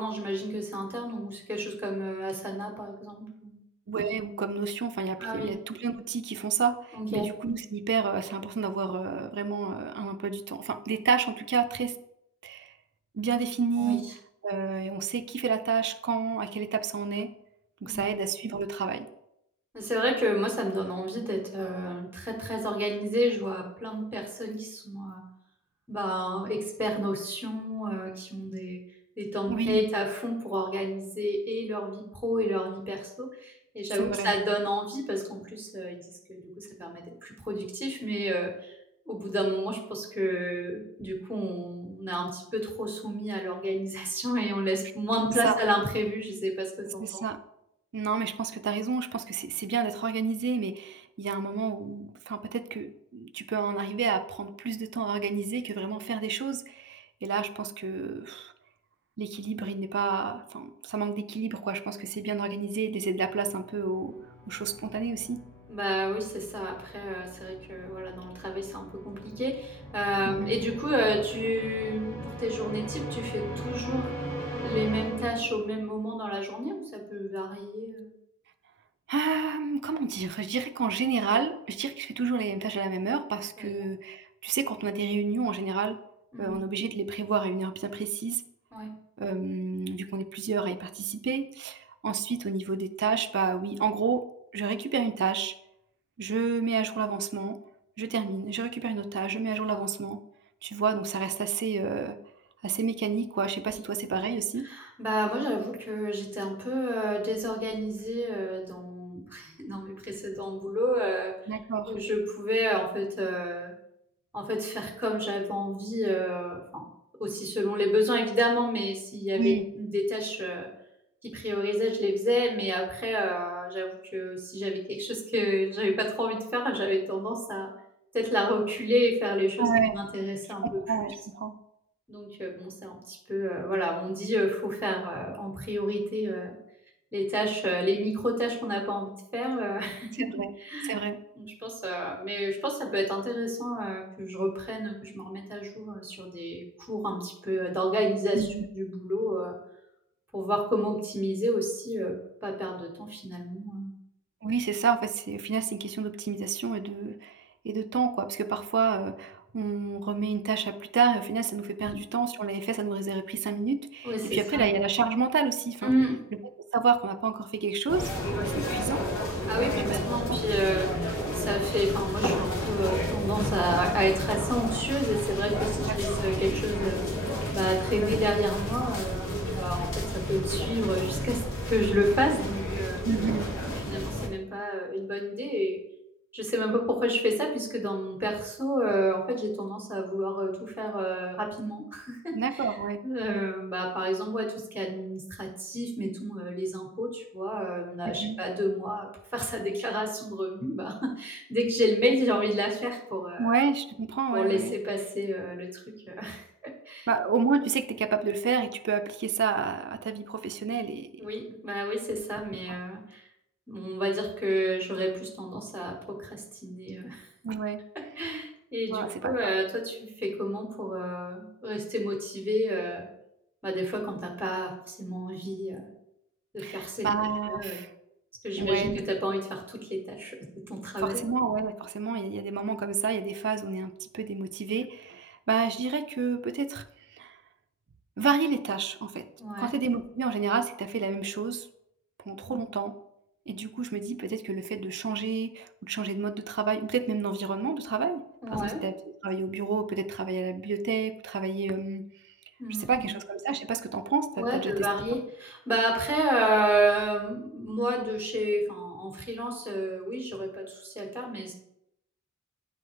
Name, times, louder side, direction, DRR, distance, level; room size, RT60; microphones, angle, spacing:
voice 1, 0.0-3.6 5.2-5.5 6.9-7.3 13.8-14.0 17.8-18.1 19.7-25.2 25.9-28.8 29.2-36.0 36.3-38.7 39.1-47.2 65.7-74.1 74.6-78.1 83.6-83.7 86.3-86.6 88.7-88.9 99.7-99.8 104.6-111.3 111.9-113.7 114.3-116.8 117.2-120.7 121.2-127.7 128.1-130.8 132.1-136.5 137.1-140.3 140.6-141.0 141.4-148.5 148.7-149.5 150.3-152.2 152.4-153.9 161.8-162.0 164.0-164.6 165.8-166.2 169.5-177.0 177.5-181.4 181.7-183.0 183.6-185.8 186.3-192.7 193.0-203.5 204.3-207.1 211.2-213.2 213.7-217.3 217.9-223.1 223.6-225.9 226.5-227.1 227.5-227.8 228.4-230.3 230.7-231.2 239.4-239.7 242.4-242.6 248.4-248.8 252.6-253.1 254.4-261.5, equal, 10° right, 1 dB, 1.4 m, -30 dB
voice 2, 3.9-11.9 12.4-12.7 13.1-14.0 14.4-17.3 17.8-19.1 29.5-29.8 34.0-34.3 45.4-45.6 47.0-47.4 47.9-58.5 59.2-64.1 64.5-65.4 70.2-70.5 79.1-86.0 86.4-88.4 89.2-94.2 94.5-95.5 96.2-97.6 98.0-100.2 100.6-102.2 102.6-104.7 111.5-111.9 119.3-119.6 129.6-129.9 130.8-131.6 140.3-140.5 140.8-141.2 148.3-148.6 154.4-157.3 157.6-165.9 166.7-168.1 168.4-169.0 170.3-170.4 175.9-176.2 183.0-183.5 192.3-193.0 198.0-198.4 203.4-204.8 207.1-211.1 212.7-212.8 217.4-217.8 218.9-219.5 226.6-227.9 228.6-229.0 231.0-236.8 237.2-237.3 238.2-239.2 239.6-241.7 242.3-242.9 243.5-248.2 248.5-248.9 249.2-252.0 252.8-254.9, right 5 dB, 55° right, 10 dB, 0.5 m, -29 dB
sound 1, 63.3-75.9, equal, 15° left, 1.5 m, -40 dB
sound 2, 167.9-184.3, equal, 65° left, 1.4 m, -31 dB
9.9 x 3.9 x 3.2 m, 0.79 s
head